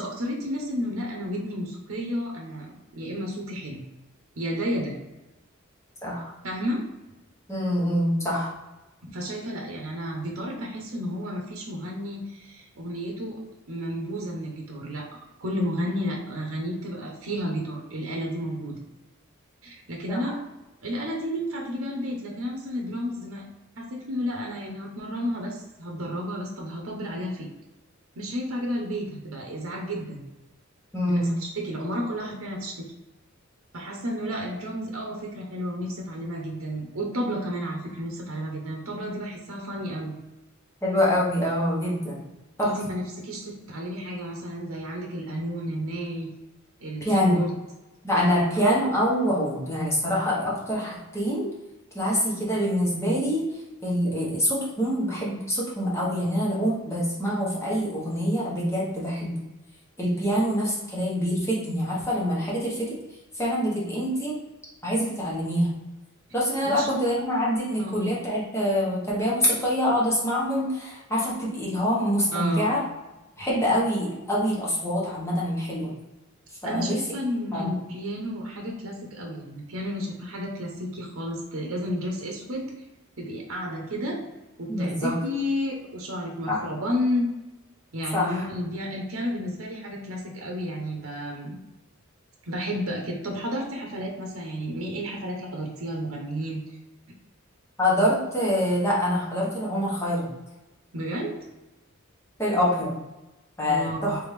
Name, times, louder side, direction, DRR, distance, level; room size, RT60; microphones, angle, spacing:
voice 1, 0.0-3.8 4.4-5.0 6.4-6.8 9.1-13.4 13.7-15.1 15.4-18.8 19.6-20.4 20.8-23.4 23.8-27.5 28.2-30.3 31.1-32.9 33.7-40.1 42.6-46.3 46.8-47.5 48.3-48.6 66.6-66.9 67.2-67.3 67.8-68.1 72.3-72.7 76.6-82.7 83.2-84.2 84.6-87.3 87.9-91.6 92.5-96.6 100.9-101.3 103.7-104.2, equal, 75° right, 0 dB, 0.8 m, -32 dB
voice 2, 7.5-8.5 20.1-20.3 30.9-31.3 40.8-42.2 42.6-42.7 47.0-47.4 48.0-51.5 51.9-53.4 53.8-59.3 60.0-63.0 63.4-64.4 64.8-65.7 66.3-72.8 73.4-75.9 76.6-77.0 77.5-77.7 84.7-85.1 86.5-86.6 88.1-88.4 97.8-100.3 102.4-102.9 103.6-104.2, equal, 15° left, -6 dB, 1.2 m, -25 dB
3.5 x 3.4 x 3.3 m, 1.0 s
head